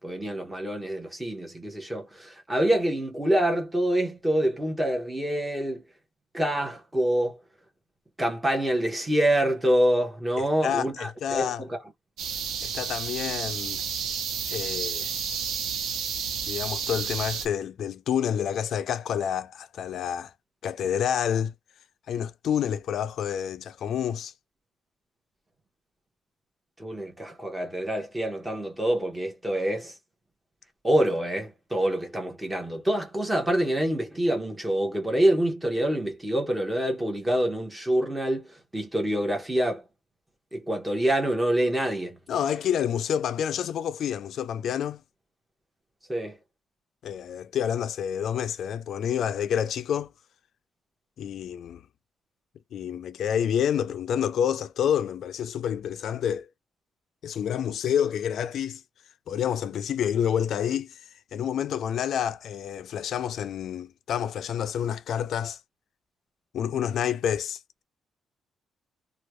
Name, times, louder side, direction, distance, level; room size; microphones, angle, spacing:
voice 1, 0.0-5.8 6.3-7.4 8.2-11.8 26.8-29.9 30.8-39.8 40.5-42.2 46.1-46.4, right 1 dB, 10° right, 1.3 m, -26 dB
voice 2, 10.4-11.6 12.6-13.8 14.5-15.1 16.5-20.3 20.6-21.5 22.1-24.3 42.3-45.0 47.0-50.1 51.2-51.8 52.7-56.5 57.2-58.8 59.3-61.0 61.3-65.6 66.5-67.8, left 9 dB, 65° left, 0.4 m, -28 dB
sound 1, 12.2-17.5, right 7 dB, 90° right, 0.9 m, -31 dB
3.0 x 2.4 x 3.1 m
cardioid pair, 135°, 0 cm